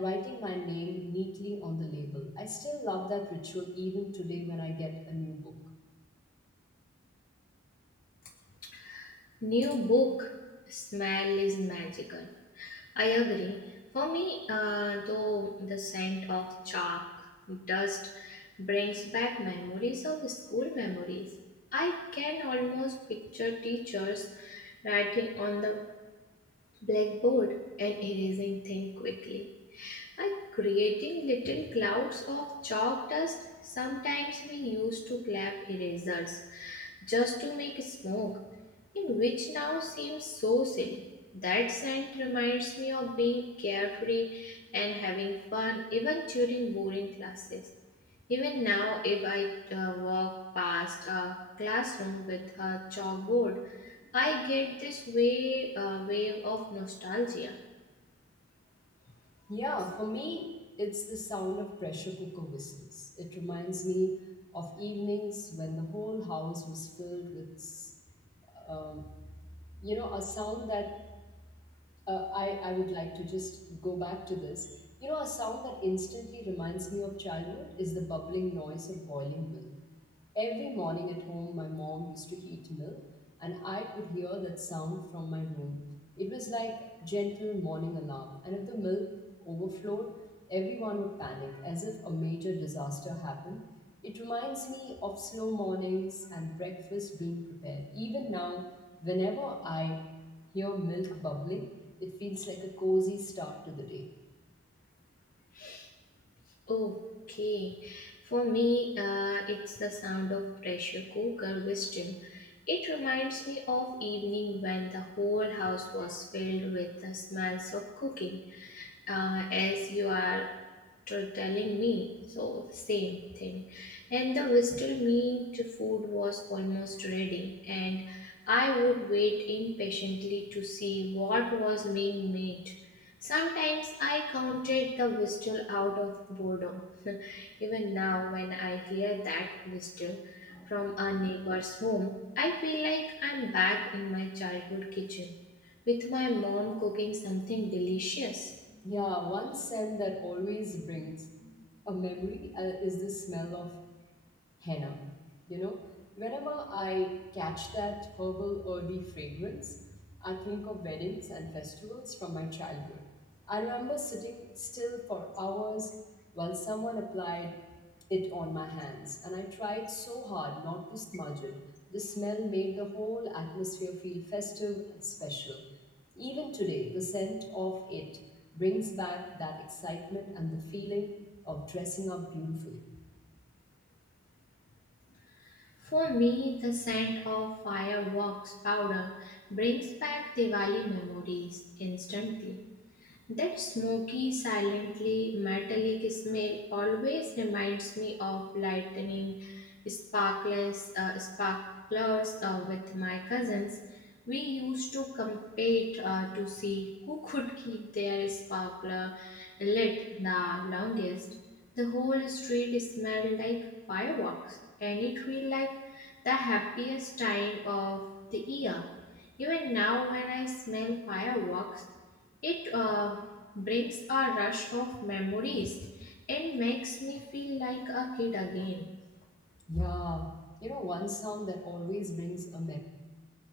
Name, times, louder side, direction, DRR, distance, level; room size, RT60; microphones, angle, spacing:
voice 1, 0.0-5.5 54.0-54.1 59.5-60.5 60.8-64.2 64.5-67.9 68.5-69.1 69.8-71.0 72.1-79.7 80.3-83.0 83.4-85.8 86.2-89.1 89.4-90.1 90.5-93.6 94.0-98.7 99.0-100.0 100.5-101.7 102.0-104.1 140.5-140.7 148.7-153.8 154.6-155.0 155.5-155.8 156.1-159.7 160.2-163.0 163.5-165.9 166.3-167.6 168.1-171.5 171.9-175.6 176.2-178.1 178.5-181.1 181.4-182.8 229.7-230.3 230.6-232.8, left 1 dB, 20° left, 4 dB, 1.5 m, -36 dB
voice 2, 8.6-9.1 9.4-10.3 10.7-12.3 12.5-13.6 13.9-21.3 21.7-25.8 26.8-29.5 29.7-33.4 33.6-38.3 38.9-41.0 41.3-47.6 48.3-57.6 105.5-105.9 106.7-107.0 107.3-120.5 121.1-145.4 145.9-148.5 185.4-192.6 193.0-201.6 201.9-211.3 211.8-218.0 218.3-218.9 219.2-221.8 222.4-223.2 223.5-228.9, left 2 dB, 45° left, 4 dB, 0.9 m, -32 dB
21.0 x 9.1 x 6.1 m, 1.3 s
head